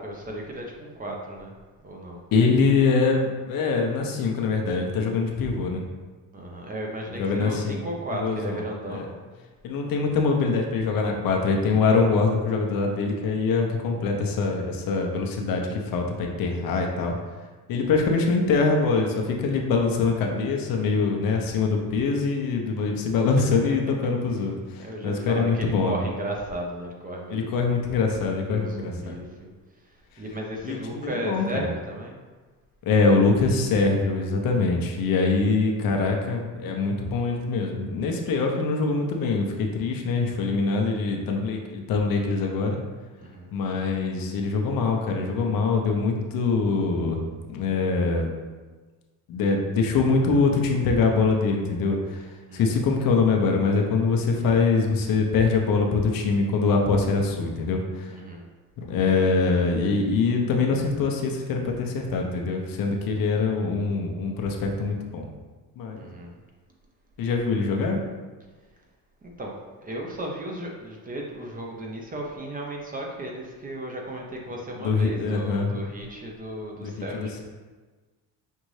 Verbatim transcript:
Eu gostaria que ele é tipo um quatro, né? Ou não? Ele é, é na cinco, na verdade. Ele tá jogando de pivô, né? Ah, eu imaginei que Joga seria na o cinco cinco ou quatro, que ele é pivôzão. grandão. É. Ele não tem muita mobilidade para ele jogar na quatro. Ele tem o Aaron Gordon que joga do lado dele, que aí é o que completa essa, essa velocidade que falta para enterrar e tal. Ele praticamente não enterra a bola, ele só fica ali balançando a cabeça, meio, né, acima do peso e do- se balançando e tocando pros outros. Eu já Mas o vi cara é falar que muito ele corre bom. engraçado, né? Ele corre Ele corre muito engraçado, ele corre muito Deus me engraçado. livre. E, mas esse E o time Luca dele é é bom, cara. sérvio também? É, o Lucas Sérgio, exatamente. E aí, caraca, é muito bom ele mesmo. Nesse playoff ele não jogou muito bem, eu fiquei triste, né? A gente foi eliminado, ele tá no, Lake- ele tá no Lakers agora. Uhum. Mas ele jogou mal, cara. Ele jogou mal, deu muito. é, de- deixou muito o outro time pegar a bola dele, entendeu? Esqueci como que é o nome agora, mas é quando você faz, você perde a bola pro outro time quando a posse era sua, entendeu? Uhum. É, e, e também não acertou as cestas que era pra ter acertado, entendeu? Sendo que ele era um, um prospecto muito bom. Mas. Uhum. Você já viu ele jogar? Então, eu só vi os jo- ver o jogo do início ao fim, realmente só aqueles que eu já comentei com você uma Do, Hi- vez, do, aham, do Hit e do, do do Hit do Celtic.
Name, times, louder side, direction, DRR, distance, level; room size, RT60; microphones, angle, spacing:
voice 1, 0.0-1.5 1.8-2.2 6.3-9.2 23.7-23.8 24.8-27.6 28.5-29.5 30.2-32.1 43.2-43.5 52.5-52.8 58.1-58.4 66.0-66.4 69.2-77.4, right 1 dB, 20° right, 0 dB, 0.6 m, -35 dB
voice 2, 2.3-5.8 7.2-7.8 8.2-8.6 8.9-9.1 9.6-17.2 17.7-26.0 27.3-29.2 30.6-31.7 32.9-42.8 43.5-47.2 47.5-48.3 49.3-52.2 52.5-58.1 58.8-65.3 65.8-66.0 67.2-68.0 74.8-75.8 76.8-77.4, left 4 dB, 60° left, 2 dB, 0.7 m, -24 dB
5.4 x 2.5 x 3.1 m, 1.3 s
cardioid pair, 110°, 39 cm